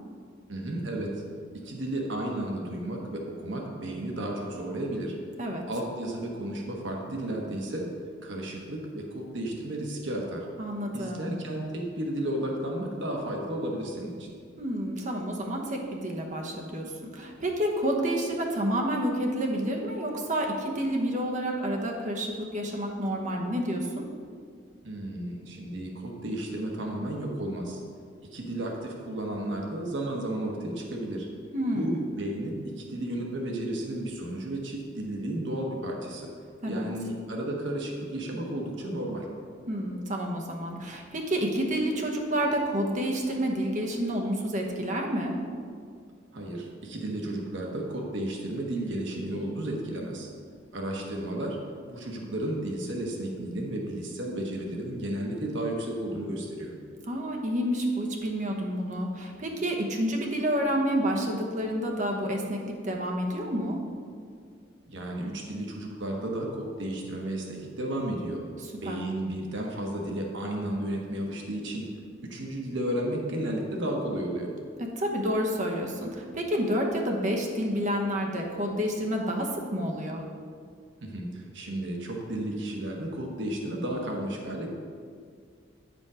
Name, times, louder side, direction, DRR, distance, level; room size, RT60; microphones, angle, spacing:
voice 1, 0.5-1.2 1.5-5.2 5.7-7.9 8.2-10.5 10.9-14.3 24.8-27.8 28.3-31.3 31.7-36.3 36.7-39.3 46.3-50.3 50.7-51.6 51.9-56.7 64.9-68.4 68.8-71.9 72.2-74.5 81.0-84.7, right 1 dB, 65° right, 0 dB, 1.2 m, -33 dB
voice 2, 10.6-11.3 14.6-24.0 31.5-32.0 36.6-36.8 39.7-45.4 57.1-63.8 68.6-69.0 74.8-80.2, equal, 40° right, 1 dB, 1.0 m, -29 dB
9.3 x 5.2 x 4.9 m, 2.1 s
head